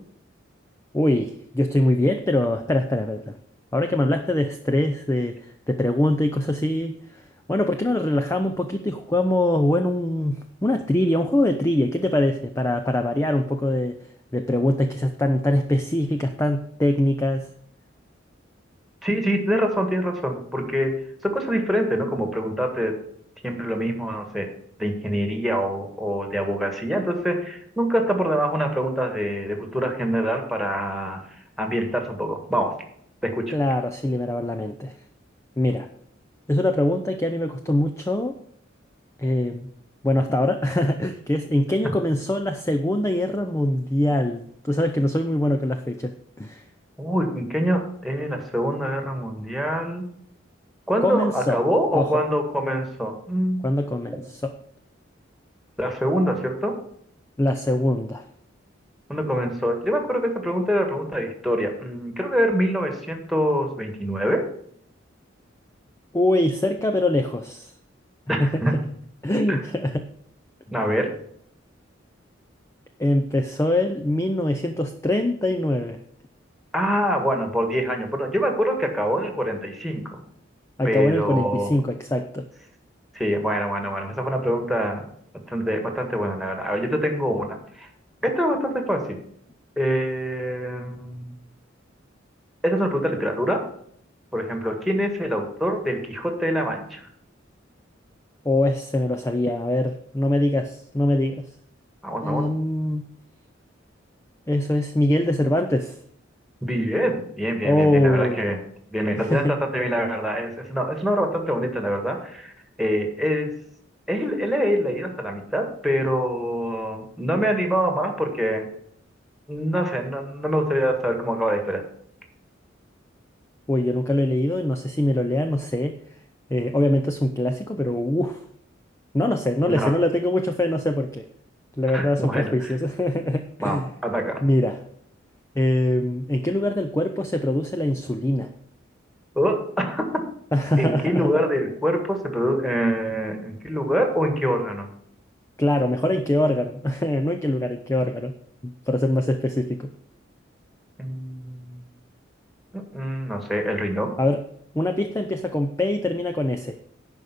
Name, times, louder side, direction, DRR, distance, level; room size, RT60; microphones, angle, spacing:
voice 1, 0.9-3.4 3.7-7.0 7.5-14.0 14.3-17.5 33.5-34.9 35.6-35.9 36.5-38.4 39.2-39.7 40.0-46.6 51.0-51.6 51.9-52.1 53.6-54.6 57.4-58.2 66.1-67.7 68.4-68.6 69.2-70.1 73.0-76.0 80.8-82.5 98.4-101.5 102.2-103.0 104.5-106.0 107.6-108.4 109.3-109.5 123.7-126.0 126.5-128.4 129.1-131.3 131.8-133.9 134.4-134.8 135.6-138.5 140.5-141.3 145.6-148.3 148.6-149.9 154.2-154.4 154.7-156.8, left 1 dB, 15° left, 7 dB, 0.5 m, -23 dB
voice 2, 19.0-20.9 21.2-23.0 23.4-24.5 24.8-31.2 31.6-32.7 33.2-33.6 47.0-50.0 50.9-53.6 55.8-56.7 59.1-64.4 68.3-68.7 69.5-69.6 70.7-71.1 76.7-80.2 80.8-81.7 83.1-85.0 85.5-87.9 88.2-89.2 89.8-91.3 92.6-93.6 94.3-97.0 102.0-102.4 106.6-108.6 108.9-112.5 112.8-113.5 114.1-118.7 119.5-121.8 129.6-129.9 131.9-132.7 133.6-134.4 139.4-140.0 140.8-144.9 151.0-151.8 152.7-154.1, equal, ahead, 3 dB, 1.7 m, -25 dB
10.5 x 5.2 x 8.4 m, 0.65 s
head